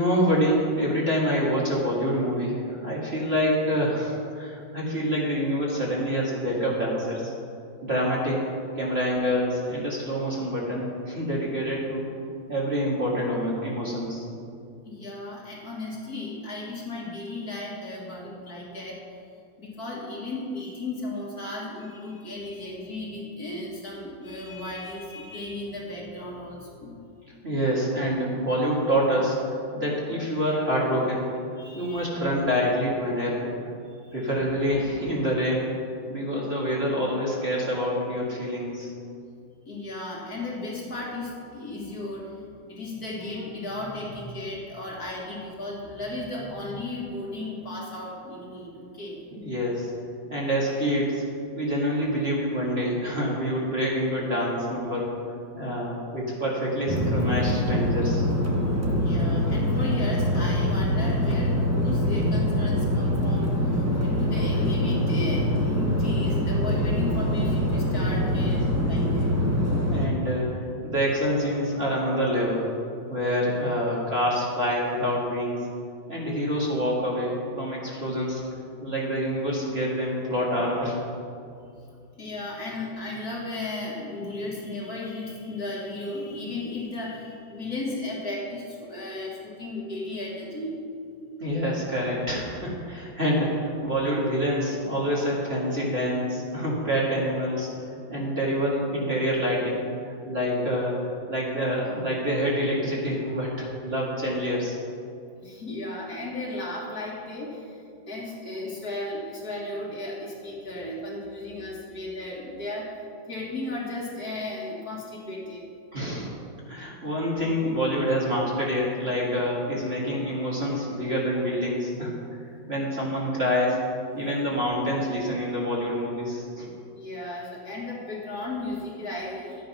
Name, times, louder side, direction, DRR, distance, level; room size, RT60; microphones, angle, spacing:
voice 1, 0.0-7.3 7.8-8.5 8.7-12.1 12.5-14.3 27.4-29.4 29.7-31.3 31.8-33.5 34.1-35.7 36.1-38.9 49.3-49.9 50.3-51.2 51.6-55.1 55.5-58.3 69.9-72.6 73.1-75.6 76.1-78.4 78.8-81.0 91.4-97.7 98.1-101.0 101.3-104.8 115.9-116.3 116.7-122.1 122.7-123.8 124.1-126.7, equal, 30° right, -5 dB, 2.3 m, -26 dB
voice 2, 14.9-19.0 19.6-26.9 31.6-32.1 34.0-34.1 39.6-42.3 42.7-49.2 58.8-69.3 82.2-90.8 105.4-113.0 113.3-115.7 116.7-116.9 126.9-129.6, left 2 dB, 45° left, -3 dB, 2.3 m, -35 dB
sound 1, 56.9-70.1, left 1 dB, 10° right, 0.7 m, -24 dB
12.5 x 9.2 x 5.7 m, 2.4 s
omnidirectional pair, 2.3 m